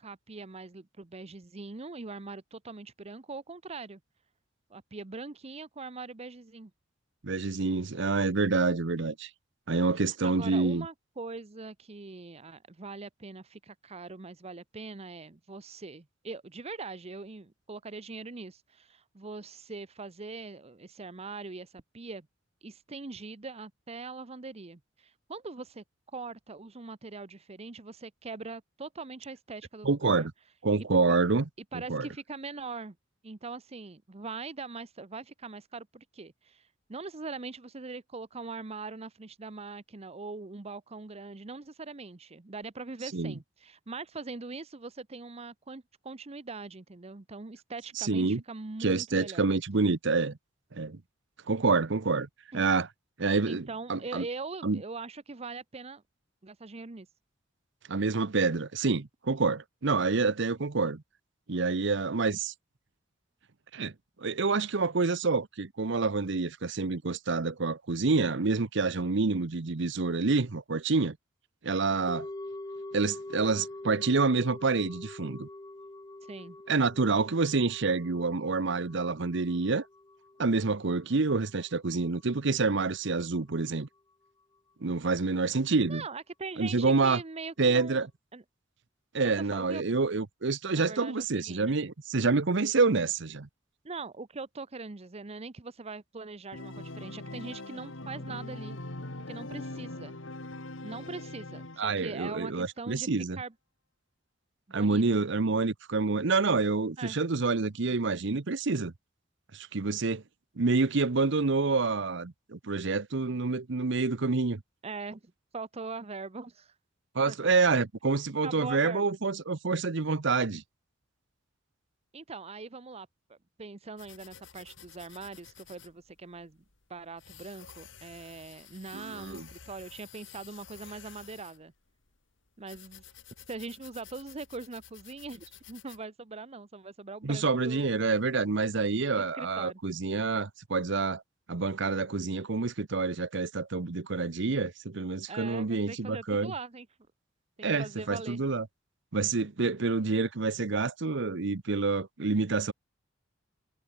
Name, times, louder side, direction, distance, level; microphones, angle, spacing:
voice 1, 0.0-4.0 4.7-6.7 10.2-22.3 22.6-25.8 26.1-30.3 31.1-31.2 31.7-33.0 33.2-49.5 52.5-52.7 53.5-56.0 56.4-57.1 76.3-76.6 85.9-88.1 88.3-88.4 89.5-89.8 90.8-91.7 93.8-98.8 99.3-100.2 100.8-103.5 104.7-105.2 107.0-107.2 110.9-111.0 114.8-116.7 117.3-117.5 118.4-119.1 122.1-126.6 126.9-131.7 132.6-133.0 133.5-137.9 139.1-139.8 145.3-146.9 147.6-148.4, right 4 dB, 30° right, 0.8 m, -42 dB
voice 2, 7.2-9.3 9.7-10.9 29.8-30.3 30.6-31.4 31.9-32.1 43.1-43.3 48.0-48.4 48.8-50.4 50.7-51.0 51.5-52.3 52.5-52.9 53.2-54.2 54.6-54.8 57.9-61.0 61.5-62.5 63.7-63.9 64.2-71.2 71.6-72.3 72.9-75.5 76.7-79.9 80.4-83.9 84.8-86.0 86.6-87.2 87.6-88.1 89.1-93.5 101.8-103.4 104.7-108.9 109.5-110.2 110.6-114.6 117.1-120.6 128.9-129.5 137.2-141.2 141.5-146.5 147.6-148.6 149.1-152.7, right 4 dB, 65° right, 0.9 m, -27 dB
sound 1, 72.1-82.4 82.6-82.7, left 2 dB, 20° left, 0.7 m, -45 dB
Organ, 96.5-102.2, left 2 dB, 90° left, 2.6 m, -41 dB
sound 2, 124.0-136.0, left 9 dB, 70° left, 2.6 m, -52 dB
head